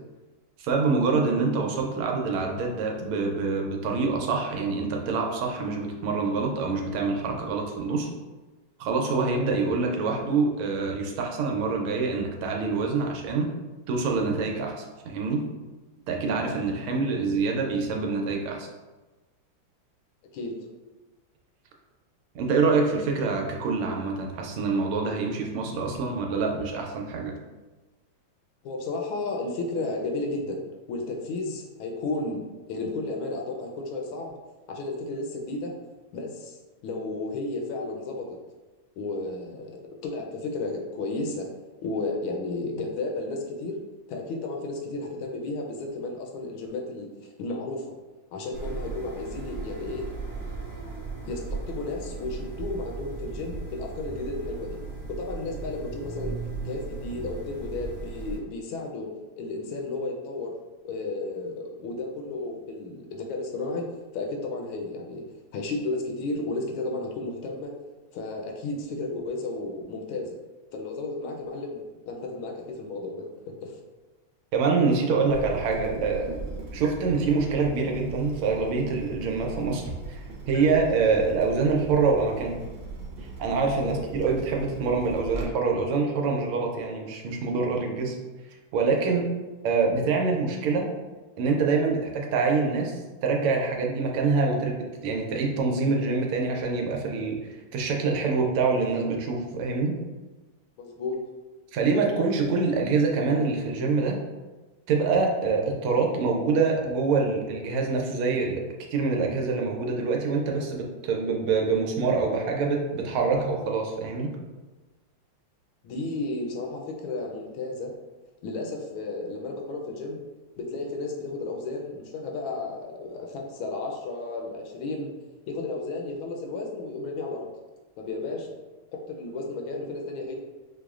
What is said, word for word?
فبمجرد ان انت وصلت لعدد العدات ده ب... ب... بطريقة صح، يعني انت بتلعب صح مش بتتمرن غلط او مش بتعمل حركة غلط في النص، خلاص هو هيبدأ يقول لك لوحده آه، يستحسن المرة الجاية انك تعلي الوزن عشان توصل لنتائج احسن. فاهمني؟ انت اكيد عارف ان الحمل الزيادة بيسبب نتائج احسن. اكيد. انت ايه رأيك في الفكرة ككل عامة؟ حاسس ان الموضوع ده هيمشي في مصر اصلا ولا لا مش احسن حاجة؟ هو بصراحة الفكرة جميلة جدا، والتنفيذ هيكون يعني بكل أمانة أتوقع هيكون شوية صعب عشان الفكرة لسه جديدة. بس لو هي فعلا ظبطت وطلعت بفكرة كويسة ويعني جذابة لناس كتير، فأكيد طبعا في ناس كتير هتهتم بيها، بالذات كمان أصلا الجيمات المعروفة، عشان هم هيكونوا عايزين يعني إيه يستقطبوا ناس ويشدوهم عندهم في الجيم الافكار الجديده الحلوه دي. وطبعا الناس بقى لما تشوف مثلا جهاز جديد او اتنين جداد بي- بيساعدوا الانسان ان هو يتطور، آه، وده كله بالذكاء الاصطناعي، فاكيد طبعا هي يعني هيشدوا ناس كتير، وناس كتير طبعا هتكون مهتمه. فاكيد فكره كويسه وممتازه. فلو ظبطت معاك يا معلم هنتفق معاك اكيد في الموضوع ده. كمان نسيت اقول لك على حاجة. آه، شفت ان في مشكلة كبيرة جدا في اغلبية الجيمات في مصر، هي آه، الاوزان الحرة والاماكنها. انا عارف ان ناس كتير قوي بتحب تتمرن بالاوزان الحره، والاوزان الحره مش غلط يعني، مش مش مضره للجسم، ولكن آه، بتعمل مشكله ان انت دايما بتحتاج تعين ناس ترجع الحاجات دي مكانها، وترجع يعني تعيد تنظيم الجيم تاني عشان يبقى في ال... في الشكل الحلو بتاعه اللي الناس بتشوفه. فاهمني؟ مظبوط. فليه ما تكونش كل الاجهزه كمان اللي في الجيم ده تبقى آه، اطارات موجوده جوه ال- الجهاز نفسه، زي كتير من الاجهزه اللي موجوده دلوقتي، وانت بس بت... ب- ب- بمسمار او بحاجه بت... بتحركها وخلاص. فاهمني؟ دي بصراحة فكرة ممتازة. للأسف آه، لما أنا بتمرن في الجيم بتلاقي في ناس بتاخد الأوزان مش فارقة بقى، خمسة لعشرة لعشرين، ياخد الأوزان يخلص الوزن ويقوم راميه على الأرض. طب يا باشا حط الوزن مكانه، في ناس تانية أهي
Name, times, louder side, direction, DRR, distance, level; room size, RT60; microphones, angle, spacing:
voice 1, 0.6-8.1 8.8-13.5 13.9-15.4 16.1-18.7 22.3-27.3 74.5-76.3 76.7-79.8 80.1-82.7 83.4-88.1 88.7-89.3 89.6-90.9 91.4-97.4 97.7-100.0 101.7-104.2 104.9-108.6 108.9-114.3, right 4 dB, 85° right, 1 dB, 1.5 m, -25 dB
voice 2, 20.3-20.7 28.6-30.6 30.9-32.4 32.7-34.3 34.7-35.8 36.1-38.3 39.0-41.5 41.8-43.8 44.1-47.9 48.3-50.1 51.2-54.8 55.1-56.4 56.6-59.1 59.4-60.5 60.8-65.3 65.5-67.7 68.1-70.4 70.7-73.8 83.7-84.0 100.8-101.2 115.8-117.9 118.4-120.2 120.6-125.1 125.5-127.5 128.0-128.5 128.9-130.4, left 2 dB, 75° left, 1 dB, 1.3 m, -33 dB
sound 1, 48.5-58.4, right 4 dB, 55° right, 0.8 m, -36 dB
Water tap faucet / Drip, 75.3-85.4, right 3 dB, 70° right, 1.3 m, -39 dB
5.9 x 2.1 x 2.3 m, 1.2 s
omnidirectional pair, 2.4 m